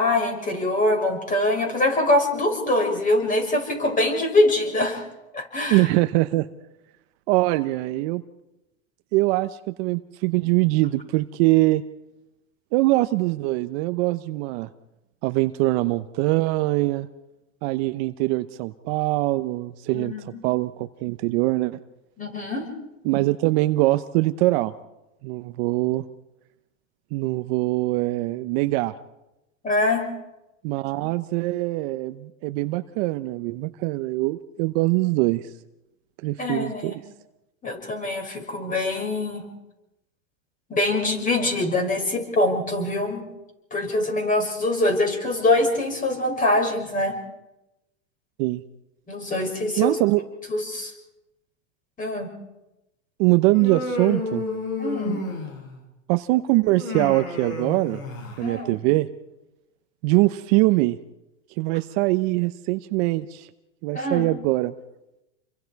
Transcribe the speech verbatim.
praia, interior, montanha, apesar que eu gosto dos dois, viu? Nesse eu fico bem dividida. Olha, eu, eu acho que eu também fico dividido, porque eu gosto dos dois, né? Eu gosto de uma aventura na montanha, ali no interior de São Paulo, seja de São Paulo ou qualquer interior, né? Uhum. Mas eu também gosto do litoral. Não vou, não vou é, negar. É. Mas é, é bem bacana, bem bacana. Eu, eu gosto dos dois. Prefiro é, os dois. Eu também, eu fico bem, bem dividida nesse ponto, viu? Porque eu também gosto dos dois. Acho que os dois têm suas vantagens, né? Sim. Os dois têm seus Nossa, pontos. Hum. Mudando de assunto, hum. passou um comercial aqui agora, na minha T V, de um filme que vai sair recentemente, que vai sair agora.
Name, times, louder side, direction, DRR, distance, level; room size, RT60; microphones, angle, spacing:
voice 1, 0.0-5.0 5.3-5.8 19.9-20.4 22.2-22.7 29.6-30.1 36.4-37.0 37.6-39.4 40.7-43.3 43.7-47.2 49.1-50.0 50.5-50.9 52.0-52.3 54.8-55.2 58.4-58.8 63.9-64.3, left 2 dB, 20° left, 2 dB, 5.9 m, -23 dB
voice 2, 5.7-6.5 7.3-8.2 9.1-11.8 12.7-14.7 15.2-17.1 17.6-20.1 20.4-21.8 23.0-24.7 25.2-26.0 27.1-28.9 30.6-35.5 36.2-36.9 48.4-48.6 49.8-50.2 53.2-54.4 56.1-58.0 58.4-59.1 60.0-61.0 61.6-63.5 63.8-64.7, right 20 dB, 50° right, 11 dB, 0.9 m, -23 dB
Human voice, 53.5-55.8 56.7-58.5, left 3 dB, 75° left, 7.1 m, -31 dB
28.5 x 23.5 x 4.7 m, 0.96 s
hypercardioid pair, 125°, 40 cm